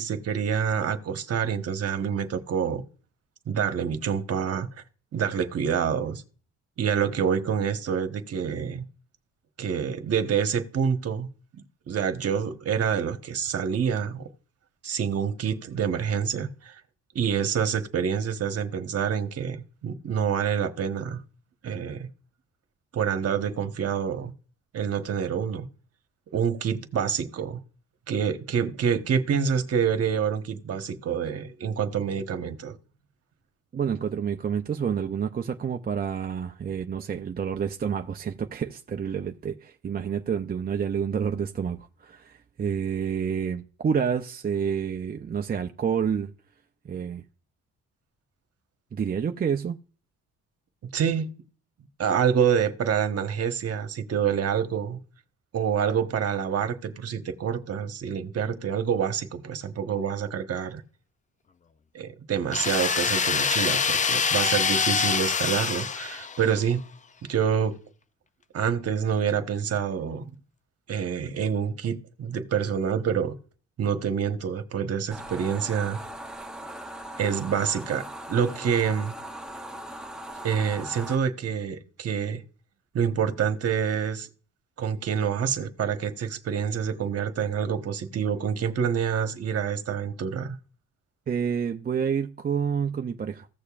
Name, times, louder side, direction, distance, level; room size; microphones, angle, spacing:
voice 1, 0.0-2.8 3.5-4.7 5.1-6.2 6.8-8.8 9.6-11.3 11.9-14.3 14.8-16.8 17.1-21.2 21.6-22.1 22.9-24.3 24.7-25.7 26.3-27.6 28.1-32.8 50.9-51.4 52.0-55.0 55.5-60.8 61.9-66.8 67.2-67.8 68.5-70.3 70.9-73.4 73.8-76.0 77.2-79.1 80.4-82.4 82.9-84.3 84.8-90.6, right 7 dB, 55° right, 1.2 m, -27 dB
voice 2, 33.7-46.3 46.8-47.2 48.9-49.8 91.3-93.5, right 7 dB, 30° right, 0.5 m, -29 dB
sound 1, 62.5-66.6, left 6 dB, 25° left, 0.4 m, -25 dB
sound 2, 75.1-81.2, right 1 dB, ahead, 1.0 m, -39 dB
15.5 x 6.6 x 2.5 m
cardioid pair, 90°, 30 cm